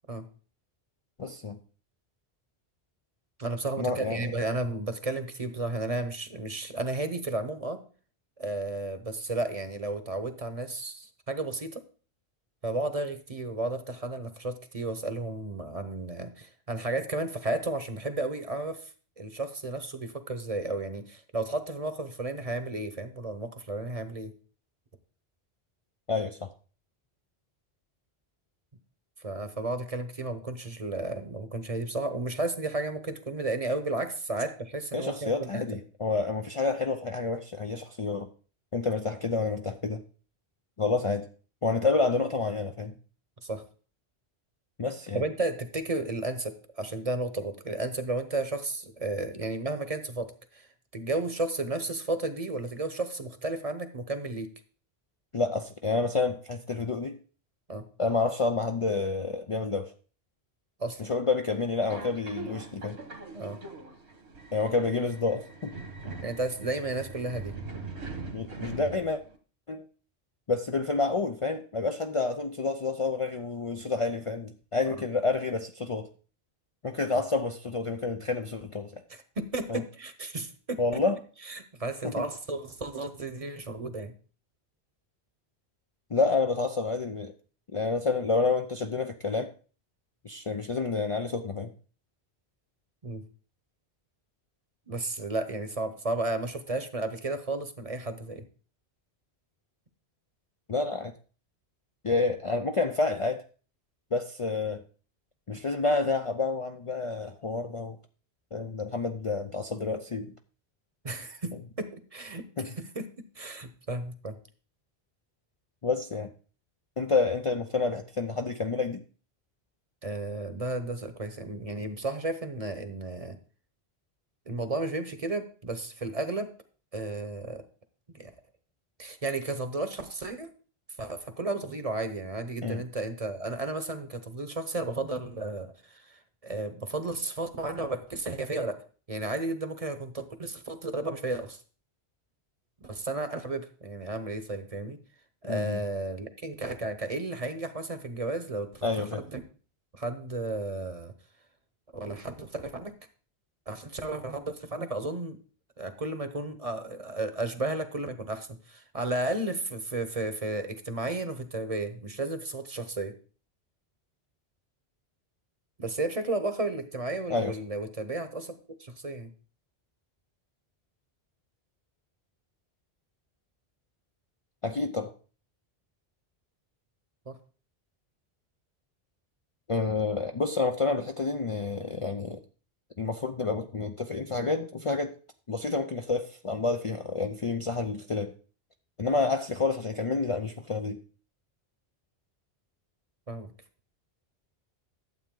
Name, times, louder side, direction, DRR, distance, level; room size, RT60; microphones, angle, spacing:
voice 1, 1.2-1.6 3.8-4.3 26.1-26.5 34.9-38.3 38.7-40.0 40.8-41.3 41.6-42.9 44.8-45.2 55.3-57.2 58.0-59.9 61.0-63.0 64.5-65.7 68.3-69.2 69.7-69.8 70.5-76.1 76.8-79.0 79.7-79.8 80.8-81.2 82.0-82.2 86.1-87.3 87.7-89.5 90.2-91.7 100.7-101.1 102.0-103.4 104.1-104.8 105.5-108.0 108.5-110.3 112.6-112.7 115.8-116.3 117.0-119.0 132.6-132.8 145.4-145.8 148.8-149.2 167.3-167.6 174.6-175.1 179.7-182.4 183.0-185.1 185.5-188.3 189.0-191.0, left 3 dB, 40° left, 5 dB, 0.5 m, -29 dB
voice 2, 3.4-7.8 8.4-11.8 12.6-18.9 19.2-24.3 29.2-35.6 43.4-43.6 45.1-50.7 50.9-54.5 57.7-57.8 60.8-61.0 63.3-63.6 66.2-67.6 74.9-75.0 79.1-81.0 81.4-84.1 93.0-93.2 94.9-98.4 111.0-111.5 111.8-113.1 113.4-114.4 120.0-123.4 124.5-126.5 126.9-127.6 128.1-128.3 129.0-130.5 131.0-138.8 139.1-141.6 142.8-145.0 145.4-148.8 149.3-149.4 150.0-151.1 151.9-152.9 153.7-155.4 155.8-163.1 165.8-168.5 168.8-169.3 177.3-177.4 193.3-193.5, right 2 dB, 35° right, 9 dB, 0.9 m, -33 dB
Subway metro underground, 61.8-69.4, right 3 dB, 75° right, 1.8 m, -41 dB
12.0 x 7.8 x 3.7 m, 0.39 s
omnidirectional pair, 1.1 m